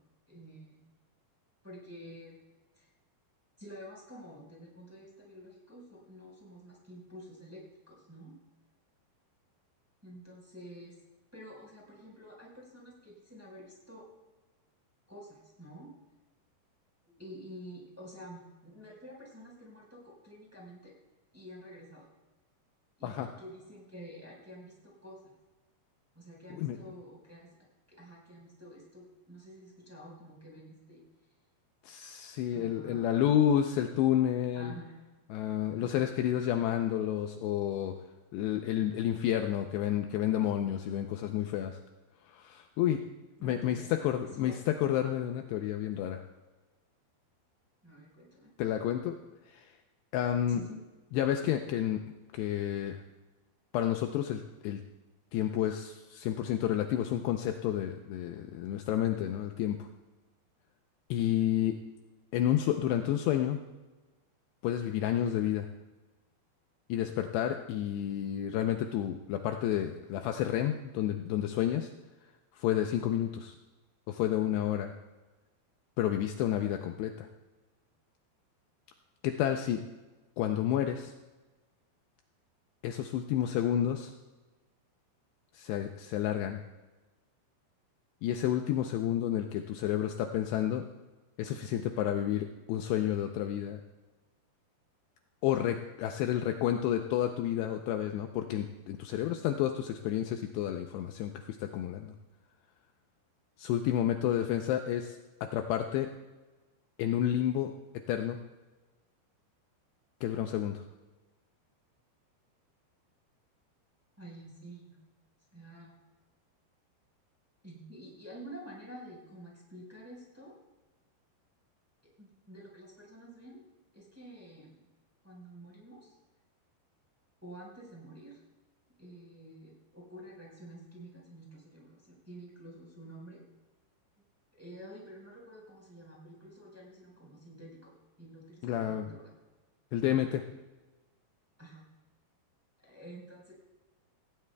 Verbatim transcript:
eh, porque si lo vemos como desde el punto de vista biológico, so, no somos más que impulsos eléctricos, ¿no? Entonces, pero, o sea, por ejemplo, hay personas que dicen haber visto cosas, ¿no? Y, y, o sea, me refiero a personas que han muerto clínicamente y han regresado. Y Ajá. que dicen que, que han visto cosas. O sea, que han Uy, me- visto, o que, ajá, que han visto esto, no sé si has escuchado como que ven este... Sí, el, el- la Uh, luz, el túnel, ah, ah, los seres queridos llamándolos, o el, el- el infierno, que ven, que ven demonios y ven cosas muy feas. Uy, me, me hiciste acor- me hiciste so, acordarme de una teoría bien rara. a ver, cuéntame. ¿Te la cuento? Sí, Am, sí. ya ves que, que- que para nosotros el, el tiempo es cien por ciento relativo, es un concepto de, de- de nuestra mente, ¿no? El tiempo. Y en un, sue- durante un sueño puedes vivir años de vida y despertar, y realmente tu, la parte de la fase R E M, donde, donde sueñas, fue de cinco minutos o fue de una hora, pero viviste una vida completa. ¿Qué tal si cuando mueres, esos últimos segundos se, se alargan, y ese último segundo en el que tu cerebro está pensando es suficiente para vivir un sueño de otra vida, o re- hacer el recuento de toda tu vida otra vez, ¿no? Porque en, en tu cerebro están todas tus experiencias y toda la información que fuiste acumulando. Su último método de defensa es atraparte en un limbo eterno que dura un segundo. Ay, sí. O sea, y, y- y alguna manera de cómo explicar esto, eh, de lo que las personas ven, es que cuando morimos o antes de morir, eh, ocurren reacciones químicas en nuestro cerebro. O sea, tiene incluso su nombre, eh, ay, pero no recuerdo cómo se llama, pero incluso ya lo hicieron como sintético y lo utilizan como La, droga. el D M T. Ajá. Entonces,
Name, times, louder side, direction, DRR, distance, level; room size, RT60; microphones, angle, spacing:
voice 1, 0.3-0.8 1.6-2.4 2.7-2.9 3.6-8.3 10.0-11.0 11.3-14.0 15.1-15.9 17.0-20.9 21.3-22.1 23.0-25.4 26.1-27.6 27.9-31.0 32.5-33.2 34.5-35.0 35.7-36.0 43.4-44.6 47.8-48.5 50.5-50.8 114.2-115.0 115.5-115.9 117.6-120.5 122.2-123.6 123.9-124.9 125.2-126.1 127.4-128.4 129.0-133.4 134.6-137.9 138.2-139.3 141.6-141.8 142.8-143.5, right 1 dB, 5° right, -3 dB, 3.8 m, -49 dB
voice 2, 31.8-34.7 35.3-37.9 38.3-41.8 42.3-43.0 43.4-46.2 48.6-49.2 49.5-49.7 50.1-50.6 51.1-52.0 52.3-53.0 53.7-54.8 55.3-59.9 61.1-61.8 62.3-63.6 64.6-65.7 66.9-71.9 72.5-73.6 74.1-74.9 76.0-77.3 79.2-79.8 80.4-81.1 82.8-84.1 85.5-86.6 88.2-90.8 91.4-93.8 95.4-102.2 103.6-106.1 107.0-107.7 108.1-108.4 110.2-110.8 138.6-139.1 139.9-140.4, left 11 dB, 80° left, 5 dB, 2.6 m, -30 dB
18.5 x 16.5 x 2.3 m, 1.2 s
omnidirectional pair, 5.1 m